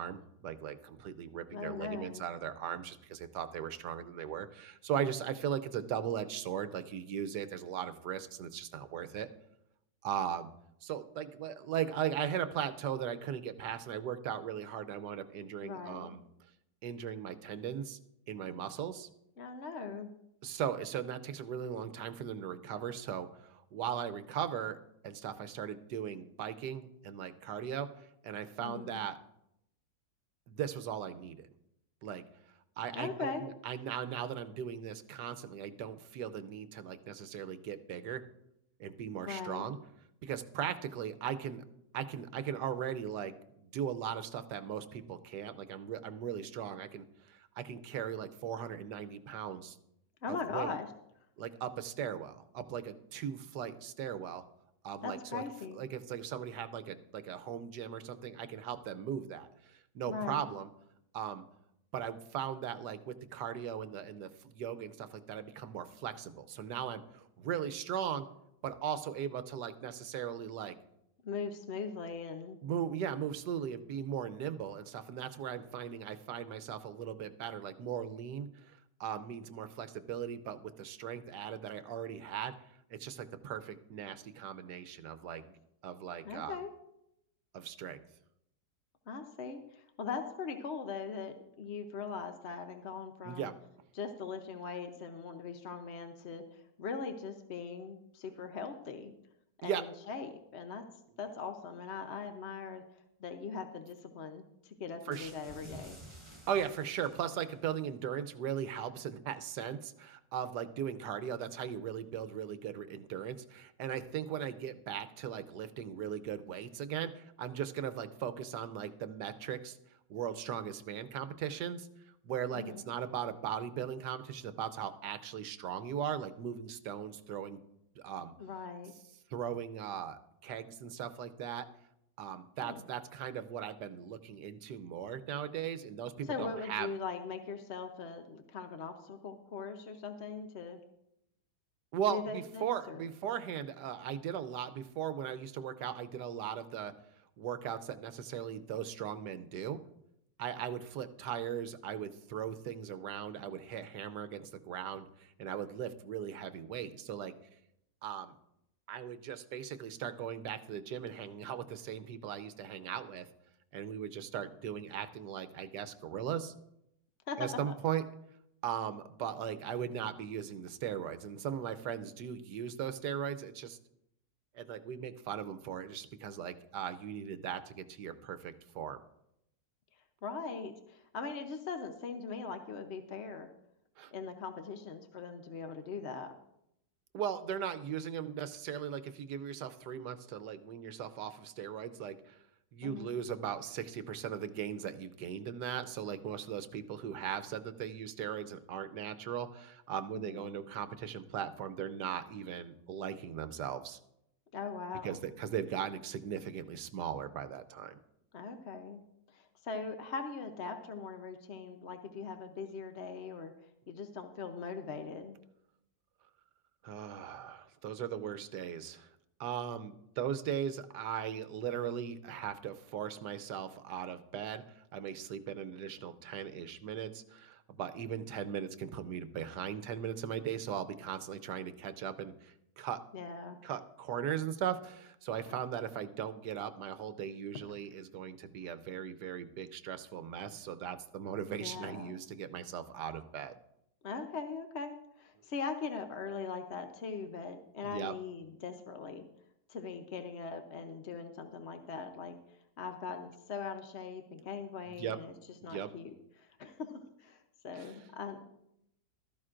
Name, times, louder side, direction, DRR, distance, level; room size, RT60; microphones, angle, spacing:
voice 1, 0.0-9.3 10.0-10.5 10.8-16.2 16.8-18.0 18.3-19.1 20.4-24.8 25.0-29.2 30.5-31.5 32.0-32.2 32.8-38.2 38.8-39.8 40.2-41.6 41.9-49.8 50.3-50.8 51.4-54.4 54.8-55.4 55.7-60.7 61.1-61.4 61.9-68.3 68.6-70.8 72.6-82.5 82.9-85.6 85.8-86.6 87.5-88.0 93.2-93.5 99.6-99.8 105.1-105.3 106.5-119.8 120.1-121.9 122.2-127.6 128.0-128.3 129.3-131.7 132.2-136.9 141.9-146.9 147.4-149.8 150.4-157.3 158.0-158.3 158.9-163.3 163.7-166.5 167.4-168.0 168.6-173.8 174.5-179.0 184.0-184.1 187.1-192.4 192.7-204.0 205.0-208.0 216.8-219.1 219.4-233.0 233.6-243.5 247.8-248.1 254.9-255.2 255.6-255.9 257.8-257.9, right 9 dB, 85° right, 11 dB, 1.3 m, -38 dB
voice 2, 1.5-2.2 15.6-16.1 19.4-20.1 28.6-29.0 32.9-33.5 39.2-39.7 50.2-50.9 55.0-55.8 60.1-60.4 71.2-72.6 86.2-86.7 89.1-93.5 93.9-99.1 99.6-100.8 101.2-102.8 103.2-106.0 122.5-122.8 128.4-128.9 132.6-132.8 136.2-140.8 142.1-143.0 167.3-167.7 180.2-183.5 184.1-186.3 192.8-193.1 200.1-200.5 204.5-205.2 208.3-209.0 209.3-213.5 213.9-215.4 233.1-233.6 241.2-241.3 241.6-242.1 244.0-249.2 249.7-252.4 252.8-255.3 255.6-258.5, left 5 dB, 50° left, 7 dB, 0.9 m, -41 dB
sound 1, 105.1-107.6, right 1 dB, 15° right, 4.8 m, -51 dB
15.5 x 13.0 x 2.5 m, 0.78 s
omnidirectional pair, 1.8 m